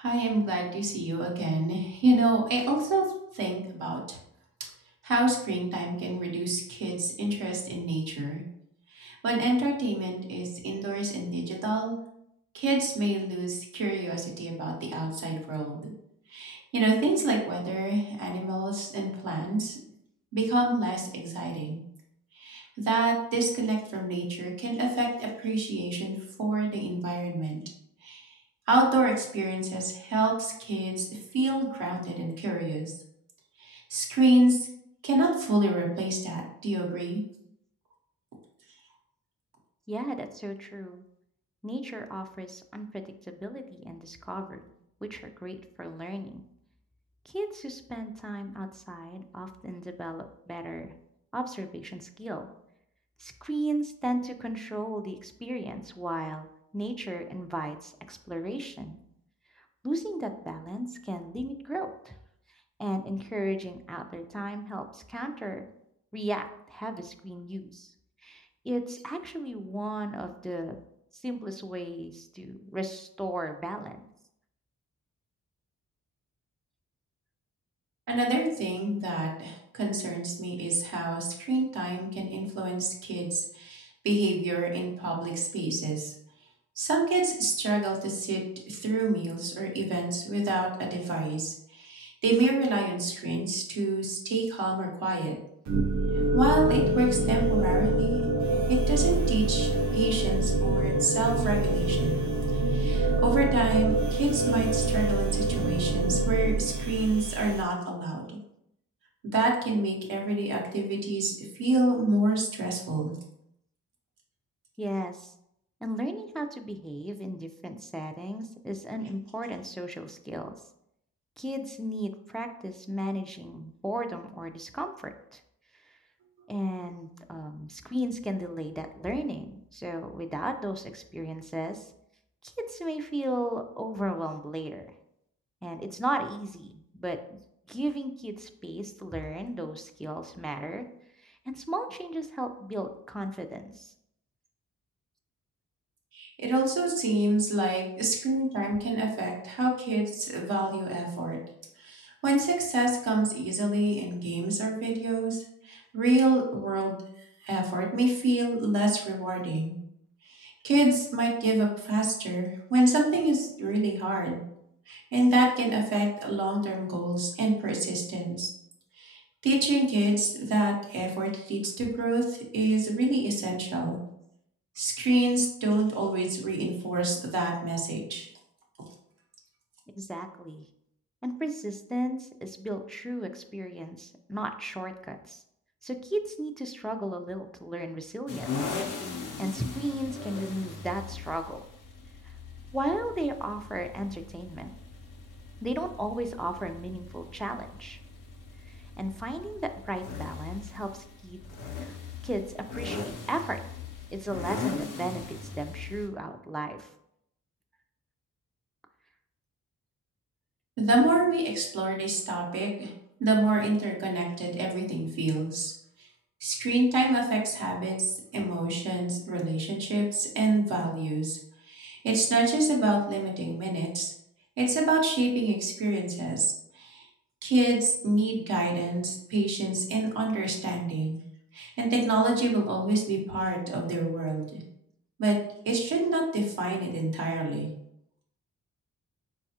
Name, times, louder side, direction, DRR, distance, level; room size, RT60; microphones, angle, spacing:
voice 1, 0.0-3.0 3.3-4.2 5.0-8.4 8.9-11.9 12.5-15.9 16.3-19.8 20.3-21.8 22.4-27.6 28.0-28.3 28.7-31.1 31.3-32.9 33.6-34.7 35.0-37.2 78.1-86.1 86.8-88.4 88.7-95.3 96.3-98.3 98.9-102.2 102.5-108.3 109.3-113.1 146.1-151.4 151.8-157.0 157.4-159.7 160.3-164.4 164.9-168.5 169.0-174.0 174.8-178.3 210.8-212.9 213.2-215.7 216.4-221.4 221.7-224.1 224.6-227.1 227.4-231.2 231.5-234.5 235.2-235.4 235.7-237.7, right 2 dB, 90° right, -1 dB, 0.8 m, -27 dB
voice 2, 39.9-41.0 41.6-44.7 45.1-46.4 47.3-50.9 51.3-52.5 53.2-56.5 56.7-59.0 59.6-62.1 62.8-65.6 66.1-67.9 68.2-70.8 71.1-74.0 114.8-115.3 115.8-120.5 121.4-125.4 125.9-126.0 126.5-131.9 132.4-134.9 135.6-137.2 137.7-140.9 141.2-143.9 179.9-180.7 181.2-185.4 185.8-188.8 189.4-191.6 192.2-192.3 192.7-194.7 195.6-198.0 198.7-201.5 201.8-202.0 202.2-203.6 204.1-206.9, right 1 dB, ahead, 5 dB, 0.4 m, -35 dB
sound 1, 95.7-107.6, right 2 dB, 55° right, 0.6 m, -26 dB
sound 2, 188.3-206.1, left 4 dB, 60° left, 0.7 m, -40 dB
4.0 x 2.4 x 2.8 m, 0.75 s
supercardioid pair, 40°, 35 cm